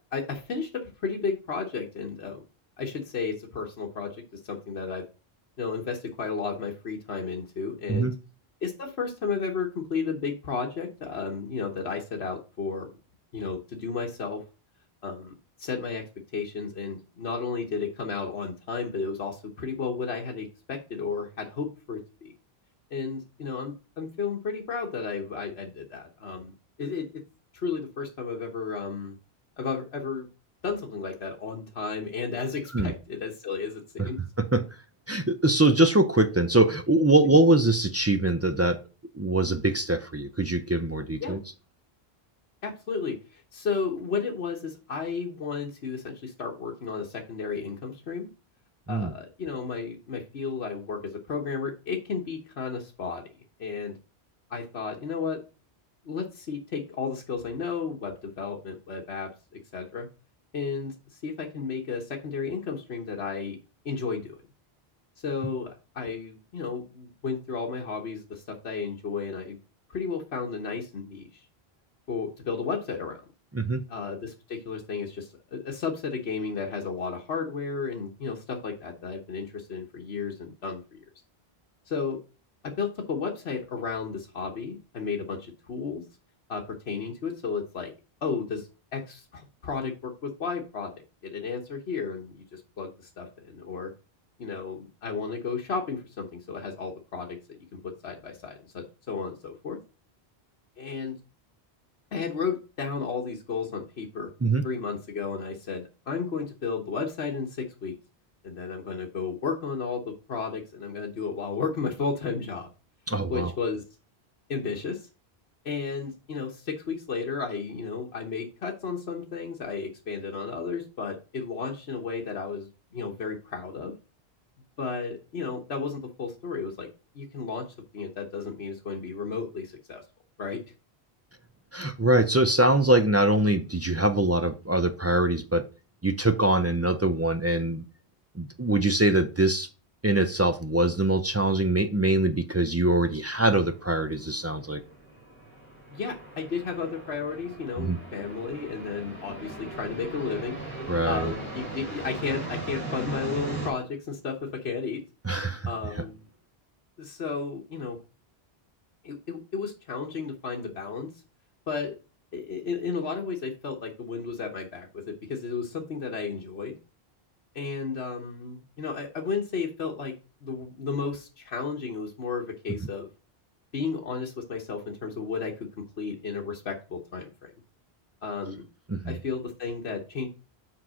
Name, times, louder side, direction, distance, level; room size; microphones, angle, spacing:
voice 1, 0.1-2.4 2.8-5.0 5.6-8.1 8.6-12.9 13.3-14.4 15.0-16.0 16.3-22.3 22.9-26.5 26.8-27.1 27.5-29.1 29.6-30.3 30.6-34.2 41.2-41.4 42.6-48.3 48.9-53.2 53.6-54.0 54.5-55.4 56.0-59.3 59.7-60.1 60.5-60.9 61.2-63.6 63.8-64.4 65.2-69.6 69.9-71.4 72.1-73.2 73.9-80.8 81.9-82.2 82.6-86.0 86.5-87.9 88.2-90.9 91.2-93.9 94.4-97.3 97.7-99.8 100.8-101.2 102.1-104.3 104.6-107.9 108.4-112.7 113.1-113.8 114.5-115.1 115.6-123.9 124.8-126.9 127.1-127.7 127.9-130.0 130.4-130.6 145.9-150.6 150.8-155.0 155.6-156.3 157.0-158.0 159.0-161.1 161.7-161.9 162.3-166.8 167.5-170.1 170.4-173.1 173.7-175.7 176.0-177.5 178.2-178.6 179.0-180.3, left 5 dB, 80° left, 1.3 m, -33 dB
voice 2, 35.1-38.8 39.2-41.4 48.9-49.1 73.5-73.8 104.4-104.6 113.1-113.5 131.7-135.6 136.0-137.8 138.4-139.7 140.0-144.8 147.8-148.0 150.9-151.3 155.3-155.7 178.9-179.2, right 2 dB, 25° right, 0.3 m, -23 dB
sound 1, 143.1-153.7, right 2 dB, 10° left, 2.9 m, -39 dB
5.9 x 4.7 x 6.1 m
omnidirectional pair, 1.1 m